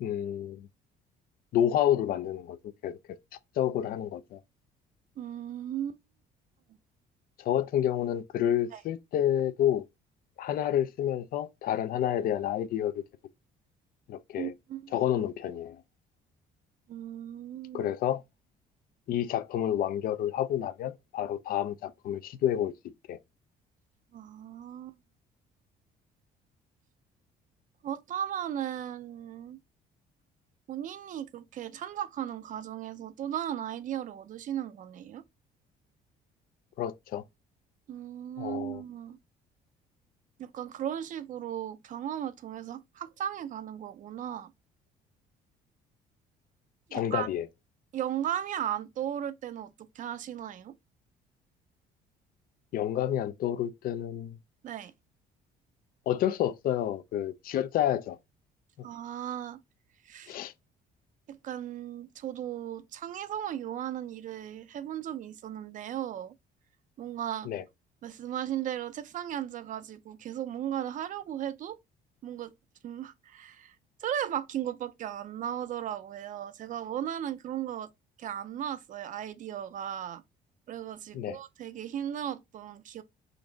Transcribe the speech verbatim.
음, 노하우를 만드는 거죠. 계속 축적을 하는 거죠. 음, 저 같은 경우는 글을 네. 쓸 때도 하나를 쓰면서 다른 하나에 대한 아이디어를 계속 이렇게 적어 음, 놓는 편이에요. 음, 그래서 이 작품을 완결을 하고 나면 바로 다음 작품을 시도해 볼 수 있게. 아, 그렇다면은 본인이 그렇게 창작하는 과정에서 또 다른 아이디어를 얻으시는 거네요? 그렇죠. 어, 음, 약간 그런 식으로 경험을 통해서 확- 확장해 가는 거구나. 약간 정답이에요. 영감이 안 떠오를 때는 어떻게 하시나요? 영감이 안 떠오를 때는 네. 어쩔 수 없어요. 그, 쥐어짜야죠. 아, 약간 저도 창의성을 요하는 일을 해본 적이 있었는데요. 뭔가 네. 말씀하신 대로 책상에 앉아가지고 계속 뭔가를 하려고 해도 뭔가 좀 틀에 박힌 것밖에 안 나오더라고요. 제가 원하는 그런 거밖에 안 나왔어요, 아이디어가. 그래가지고 네. 되게 힘들었던 기억.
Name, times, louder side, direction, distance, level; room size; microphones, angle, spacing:
voice 1, 0.0-0.7 1.5-2.6 2.8-3.2 3.6-4.4 7.4-9.9 10.4-12.9 14.1-14.5 14.9-15.8 17.7-18.2 19.1-22.7 23.1-23.2 36.8-37.2 38.4-38.8 46.9-47.4 52.7-54.4 56.1-58.2 58.8-58.9 60.3-60.5 67.5-67.6 81.1-81.4, left 11 dB, 60° left, 0.4 m, -29 dB
voice 2, 5.2-6.0 8.7-8.8 14.4-14.9 16.9-17.9 24.1-25.0 27.8-29.6 30.7-35.2 37.9-39.2 40.4-44.5 46.9-47.3 47.9-50.7 54.6-54.9 58.8-59.6 60.0-60.4 61.3-66.3 67.0-67.5 68.0-71.8 72.2-72.5 72.8-73.8 74.0-77.9 78.2-80.2 80.7-83.0, right 10 dB, 50° right, 0.5 m, -36 dB
3.9 x 2.5 x 3.3 m
cardioid pair, 110°, 17 cm